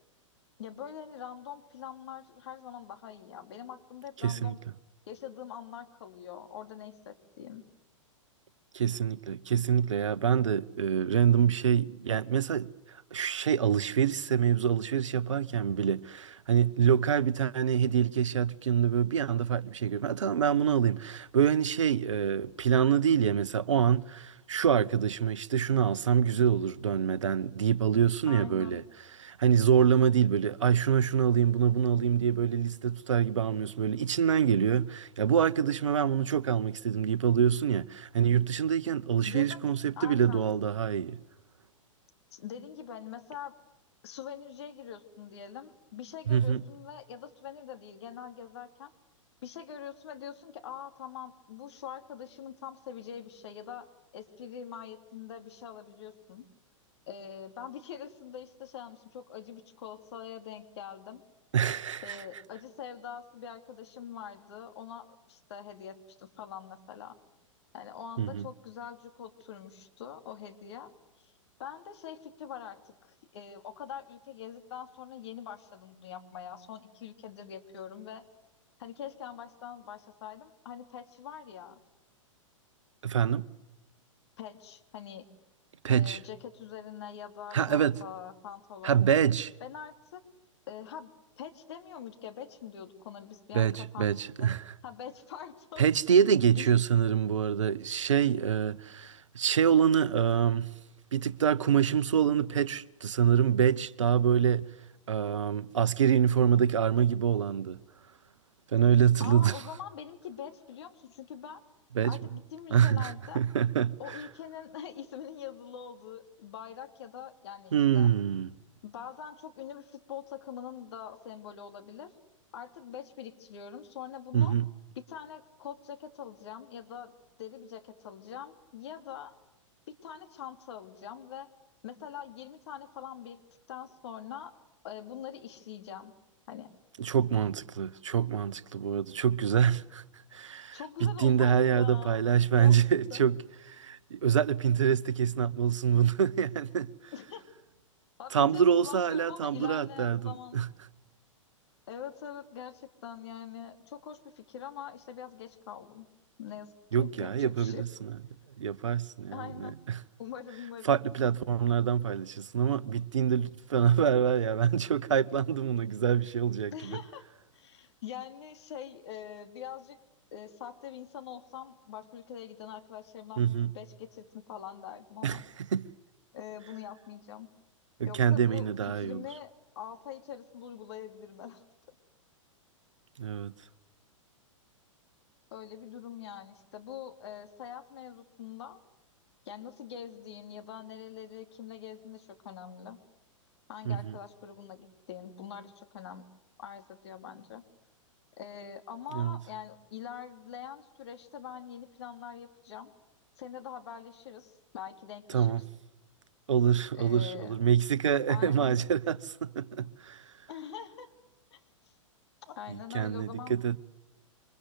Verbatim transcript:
Ya böyle hani random planlar her zaman daha iyi ya. Benim aklımda hep random Kesinlikle. yaşadığım anlar kalıyor. Orada ne hissettiğim. Kesinlikle, kesinlikle ya. Ben de e, random bir şey yani mesela şey alışverişse mevzu alışveriş yaparken bile hani lokal bir tane hediyelik eşya dükkanında böyle bir anda farklı bir şey görüyorum. Ha, tamam ben bunu alayım. Böyle hani şey e, planlı değil ya mesela o an şu arkadaşıma işte şunu alsam güzel olur dönmeden deyip alıyorsun ya böyle. Aynen. Hani zorlama değil böyle ay şuna şunu alayım buna bunu alayım diye böyle liste tutar gibi almıyorsun böyle içinden geliyor. Ya bu arkadaşıma ben bunu çok almak istedim deyip alıyorsun ya. Hani yurt dışındayken alışveriş Canım konsepti bile aynen. doğal daha iyi. Dediğin gibi hani mesela suvenirciye giriyorsun diyelim. Bir şey Hı hı. görüyorsun ve ya da suvenir de değil genel gezerken bir şey görüyorsun ve diyorsun ki aa tamam bu şu arkadaşımın tam seveceği bir şey ya da espri mahiyetinde bir şey alabiliyorsun. Ee, ben bir keresinde işte şey almıştım çok acı bir çikolataya denk geldim. Ee, acı sevdası bir arkadaşım vardı. Ona işte hediye etmiştim falan mesela. Yani o Hı anda hı. çok güzelce oturmuştu o hediye. Ben de şey fikri var artık. Ee, o kadar ülke gezdikten sonra yeni başladım bunu yapmaya. Son iki ülkedir yapıyorum ve hani keşke en baştan başlasaydım. Hani patch var ya, Efendim? patch hani e, Patch. ceket üzerine ya da Ha evet. çanta, Ha pantolon. badge. Ben artık e, ha patch demiyor muyduk ya, batch mi diyorduk ona biz bir an Badge. kafam Badge. gitti. Ha batch pardon. Patch diye de geçiyor İşte, sanırım bu arada. Şey e, şey olanı e, bir tık daha kumaşımsı olanı patch'ti sanırım. Badge daha böyle e, askeri üniformadaki arma gibi olandı. Ben öyle hatırladım. aa o zaman benimki batch biliyor musun? Çünkü ben Badge mi? artık gittiğim ülkelerde o ülkenin isminin yazılı olduğu bayrak ya da yani işte Hmm. bazen çok ünlü bir futbol takımının da sembolü olabilir. Artık batch biriktiriyorum. Sonra Hı bunu hı. bir tane kot ceket alacağım ya da deri bir ceket alacağım ya da bir tane çanta alacağım ve mesela yirmi tane falan biriktikten sonra e, bunları işleyeceğim. Hani Çok mantıklı. Çok mantıklı bu arada. Çok güzel. çok güzel Bittiğinde her olmaz yerde mı? paylaş bence. Çok özellikle Pinterest'te kesin atmalısın bunu yani. Abi Tumblr Pinterest olsa olmazsa hala olur Tumblr'a at ilerleyen derdim. zaman. Evet evet gerçekten yani çok hoş bir fikir ama işte biraz geç kaldım. Ne yazık ki Yok ya yapacak bir şey yok. yapabilirsin abi. Yaparsın yani. Aynen. Umarım umarım. Farklı platformlardan paylaşırsın ama bittiğinde lütfen haber ver ya. Ben çok hype'landım buna. Güzel bir şey olacak gibi. Yani şey e, birazcık e, sahte bir insan olsam başka ülkelere giden Hı arkadaşlarımdan hı. beş getirsin falan derdim ama e, bunu yapmayacağım. Kendi Yoksa emeğine bu daha iyi fikrimi olur. altı ay içerisinde uygulayabilirim herhalde. Evet. Öyle bir durum yani işte bu e, seyahat mevzusunda yani nasıl gezdiğin ya da nereleri kimle gezdiğin de çok önemli. Hı Hangi hı. arkadaş grubunla gittiğin bunlar da çok önem arz ediyor bence. E, ama Evet. yani ilerleyen süreçte ben yeni planlar yapacağım. Seninle de haberleşiriz. Belki Tamam. denkleşiriz. Olur, olur, E, olur. Meksika aynen. macerası. Aynen öyle o Kendine zaman. dikkat et.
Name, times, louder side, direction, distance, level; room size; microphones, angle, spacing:
voice 1, 0.6-4.6 5.1-7.6 28.3-28.8 39.2-40.5 42.3-43.5 44.0-48.9 49.4-56.4 57.1-61.2 62.0-67.1 67.7-70.9 71.2-71.3 71.6-78.3 78.8-81.8 84.4-85.2 85.9-89.0 89.6-90.2 90.7-94.5 94.8-95.8 96.5-96.7 109.2-111.6 112.0-113.4 114.0-118.1 118.8-122.1 122.5-124.5 124.9-127.1 127.4-129.3 130.0-131.5 131.8-133.4 133.7-134.5 134.8-136.1 136.5-136.7 140.7-142.2 142.5-142.8 143.1-143.2 147.1-147.4 148.2-150.6 151.9-156.1 156.4-157.8 159.3-159.8 160.2-160.9 166.7-167.3 167.5-170.0 170.3-173.4 173.7-175.4 176.3-177.5 178.1-181.6 185.5-188.8 189.4-193.0 193.7-196.2 196.6-197.6 198.4-202.9 203.4-205.6 207.0-207.6 208.3-208.8 210.5-211.1 211.5-211.6 212.4-213.6, left 9 dB, 55° left, 3.2 m, -44 dB
voice 2, 4.2-4.5 8.7-28.8 29.2-41.2 46.3-46.6 61.5-62.2 68.2-68.5 83.0-83.5 85.8-86.2 87.5-88.0 88.8-89.5 93.5-94.6 95.8-100.7 101.1-104.7 105.1-107.8 108.7-109.6 111.9-112.2 112.7-114.2 117.7-118.5 124.3-124.7 137.0-140.0 140.3-147.1 148.3-150.7 156.9-158.2 158.6-160.0 160.8-167.0 173.4-173.7 175.2-175.4 175.7-175.8 178.0-179.2 183.2-183.5 193.9-194.1 199.1-199.4 205.3-205.6 206.5-210.2 212.7-213.8, right 8 dB, 65° right, 1.0 m, -26 dB
28.0 x 25.0 x 8.0 m
figure-of-eight pair, 105°, 17 cm